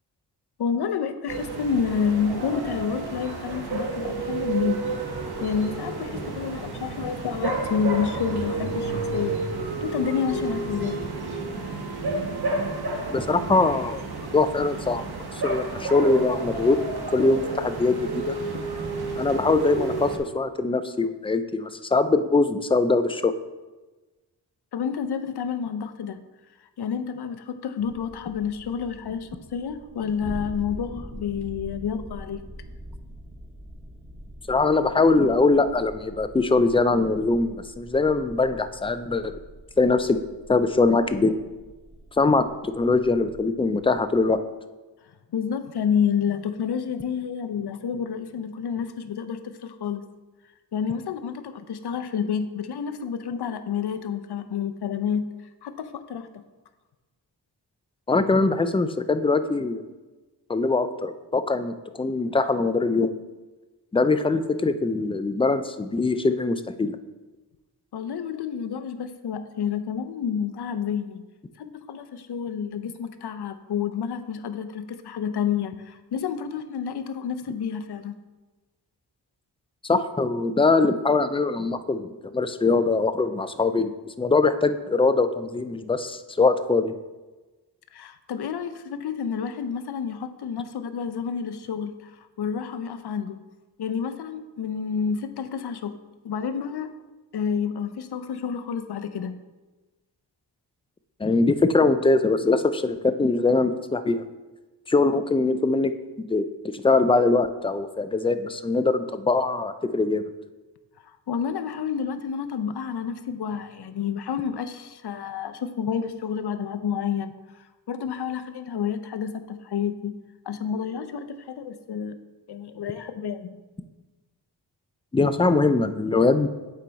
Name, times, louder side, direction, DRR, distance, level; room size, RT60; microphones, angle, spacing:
voice 1, 0.6-4.8 5.4-9.4 9.8-11.0 18.6-18.7 24.7-26.2 26.8-32.4 45.3-50.0 50.7-55.2 55.6-56.4 67.9-71.2 71.6-78.1 87.9-93.4 93.8-95.9 96.2-96.9 97.3-99.4 111.3-117.3 117.9-120.1 120.5-122.2 122.5-123.6, left 7 dB, 65° left, 9 dB, 0.6 m, -29 dB
sound 1, 1.3-20.2, right 3 dB, 60° right, 1.2 m, -31 dB
voice 2, 13.1-14.0 14.3-15.0 15.3-16.8 17.1-18.4 19.2-23.3 34.5-39.3 39.8-40.2 40.5-41.3 42.2-44.4 58.1-59.8 60.5-63.2 63.9-67.0 79.8-86.9 101.2-104.2 104.9-105.9 106.2-106.4 106.7-110.2 125.1-126.5, left 3 dB, 15° left, 11 dB, 0.4 m, -22 dB
sound 2, 27.8-44.3, right 1 dB, 15° right, 1.2 m, -44 dB
8.2 x 4.5 x 4.0 m, 1.2 s
cardioid pair, 60°, 43 cm